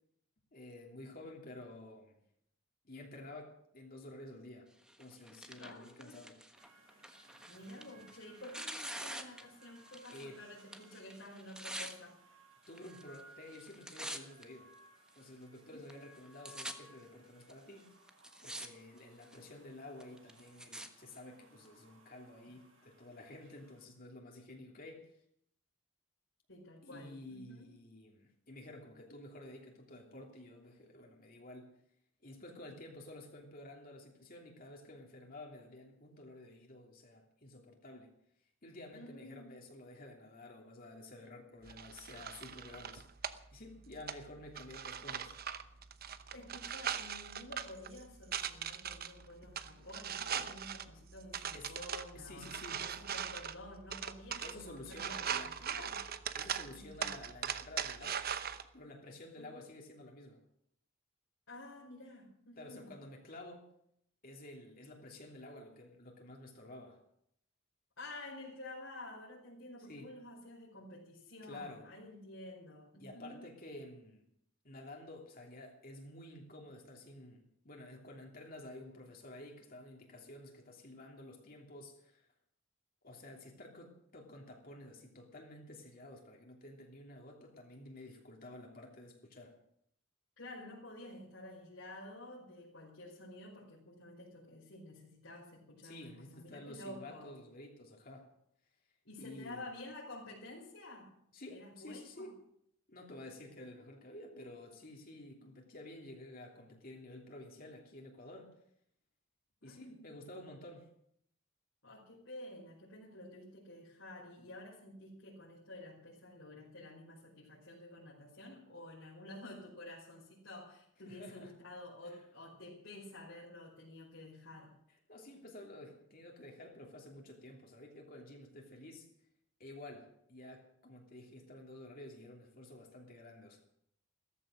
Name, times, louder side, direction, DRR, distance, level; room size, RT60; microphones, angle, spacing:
voice 1, 0.5-2.1 2.8-4.7 5.0-6.4 10.1-10.4 12.7-14.7 15.1-17.9 18.4-25.2 26.8-31.7 32.2-38.1 38.6-45.4 50.3-50.5 51.5-51.7 52.1-52.8 54.4-55.5 56.4-58.3 58.7-60.4 62.5-63.6 64.2-67.0 69.9-70.1 71.4-71.9 73.0-74.3 74.6-82.3 83.0-89.5 95.8-98.3 99.2-99.6 101.3-102.4 102.9-108.5 109.6-110.9 121.0-121.5 124.9-129.1 129.6-133.6, left 1 dB, 45° left, 1 dB, 3.0 m, -51 dB
Tearing, 4.9-10.3 10.6-11.9 12.7-13.2 13.5-14.4 15.1-15.2 15.9-16.7 17.5-17.6 18.1-18.7 19.0-19.4 20.0-20.9 21.7-21.8, right 1 dB, 5° right, 1.3 m, -46 dB
voice 2, 5.6-6.2 7.5-12.1 15.7-16.1 26.5-27.7 38.9-39.6 46.3-52.5 52.8-56.1 56.7-57.1 59.4-59.5 61.5-62.9 68.0-73.5 90.4-97.3 99.0-101.1 101.5-102.3 109.6-109.9 111.8-124.7, left 1 dB, 75° left, -6 dB, 5.1 m, -51 dB
sound 1, 6.5-23.8, right 2 dB, 80° right, 6.8 m, -63 dB
Seamstress' Studio Handling Buttons, 41.7-58.6, right 8 dB, 50° right, 0.9 m, -41 dB
15.5 x 14.0 x 6.4 m, 0.71 s
head